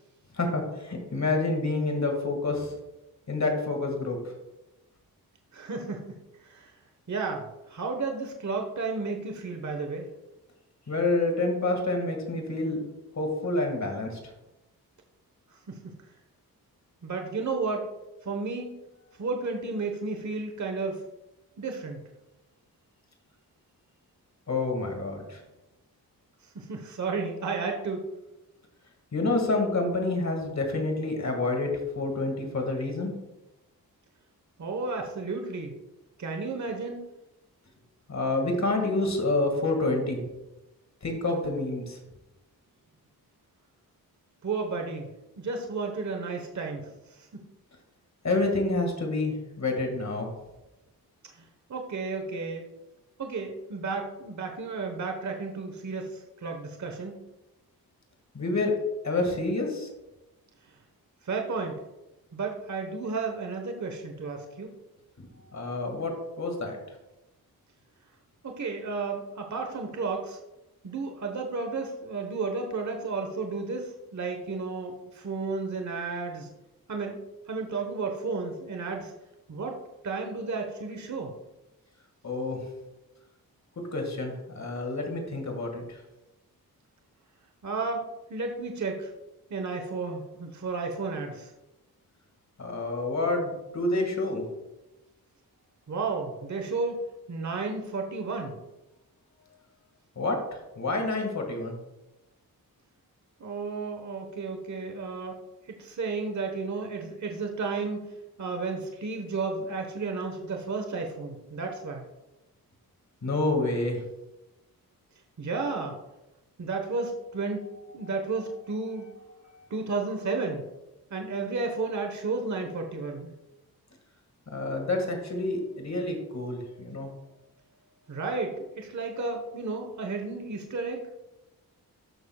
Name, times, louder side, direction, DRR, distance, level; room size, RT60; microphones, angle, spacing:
voice 1, 0.3-2.7 3.3-4.2 10.9-12.8 13.1-14.2 24.5-25.4 29.1-33.1 38.1-40.2 41.0-42.0 48.2-50.3 58.3-58.7 59.0-59.9 65.5-66.8 82.2-82.6 83.9-86.0 92.6-94.4 100.2-100.4 100.8-101.8 113.2-114.0 119.5-119.7 124.5-127.1, left 2 dB, 45° left, 2 dB, 2.0 m, -28 dB
voice 2, 5.5-6.7 7.1-10.1 15.5-15.9 17.0-17.9 18.2-18.7 19.2-21.0 21.6-22.0 26.5-28.0 34.6-35.8 36.2-37.0 44.4-45.1 45.4-47.4 51.4-52.7 53.2-57.1 61.2-61.8 62.3-64.7 68.4-70.4 70.8-76.5 76.9-77.2 77.5-79.1 79.5-81.3 87.6-89.1 89.5-91.5 95.9-97.0 97.3-98.6 103.4-105.4 105.7-108.1 108.4-112.0 115.4-116.0 116.6-119.1 119.7-120.6 121.1-123.3 128.1-131.1, right 4 dB, 50° right, 3 dB, 1.2 m, -32 dB
14.0 x 6.4 x 2.3 m, 0.98 s
cardioid pair, 75°, 38 cm